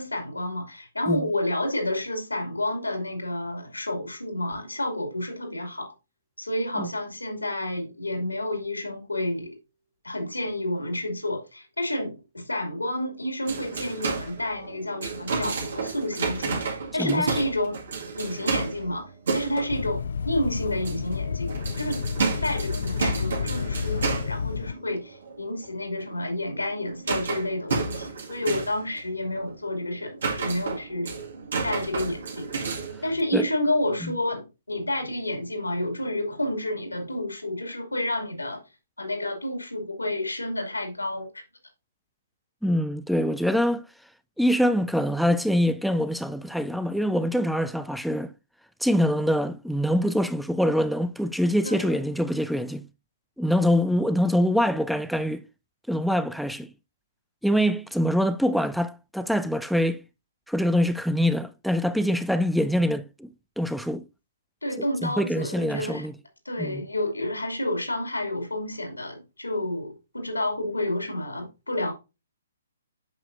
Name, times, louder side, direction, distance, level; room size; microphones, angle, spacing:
voice 1, 0.0-5.9 6.4-9.6 10.0-17.8 18.1-22.0 22.4-31.1 31.6-32.5 33.0-38.6 39.0-41.4 51.6-52.0 64.6-66.1 66.4-71.9, left 1 dB, 85° left, 2.6 m, -30 dB
sound 1, 13.4-20.5 20.7-33.2, right 4 dB, 60° right, 1.9 m, -32 dB
sound 2, 19.7-24.7, left 6 dB, 65° left, 0.4 m, -30 dB
voice 2, 42.6-43.8 44.4-48.3 48.8-52.8 53.4-55.4 55.9-56.7 57.4-60.0 60.5-64.0 64.8-66.1 66.6-66.8, equal, ahead, 0.4 m, -24 dB
8.6 x 5.9 x 2.6 m
figure-of-eight pair, 125°, 0 cm